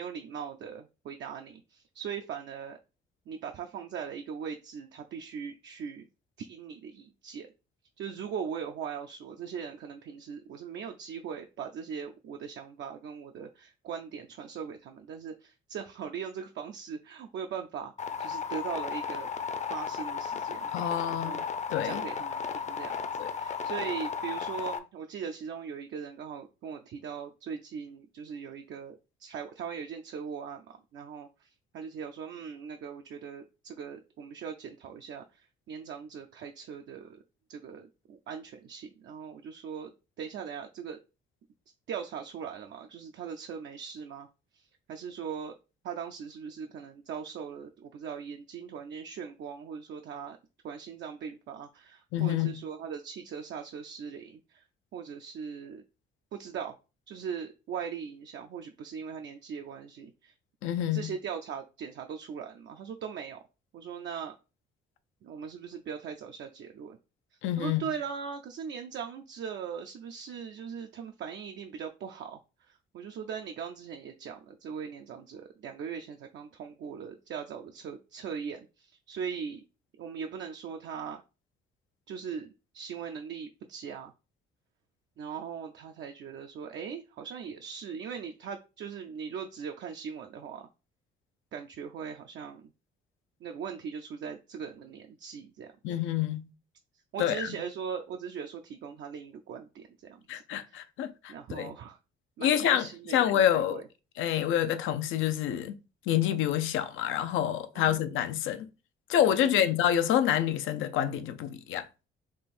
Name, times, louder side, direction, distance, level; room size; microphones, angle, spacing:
voice 1, 0.0-2.8 3.3-6.1 6.4-7.5 8.0-17.9 18.2-19.3 19.7-20.7 21.1-21.4 21.8-37.2 37.5-39.9 40.2-41.0 41.9-44.3 44.5-45.5 45.8-50.4 50.6-54.6 54.9-55.8 56.3-56.7 57.1-60.3 60.9-63.4 63.7-64.4 65.2-67.0 67.6-79.6 80.0-81.2 82.1-84.1 85.2-90.7 91.5-92.7 93.4-95.7 97.1-100.4 100.7-100.8 101.3-102.0 102.4-103.8 107.8-108.1 109.4-109.7, right 7 dB, 70° right, 0.5 m, -40 dB
sound 1, 18.0-24.8, left 6 dB, 35° left, 0.5 m, -34 dB
voice 2, 20.7-21.4 21.7-22.0 23.2-23.3 52.1-52.6 60.6-61.1 67.4-67.9 95.8-96.5 97.2-97.6 100.3-101.7 102.4-103.8 104.2-105.8 106.1-108.7 109.1-111.9, left 10 dB, 85° left, 0.5 m, -27 dB
3.6 x 2.5 x 4.2 m
cardioid pair, 90°, 20 cm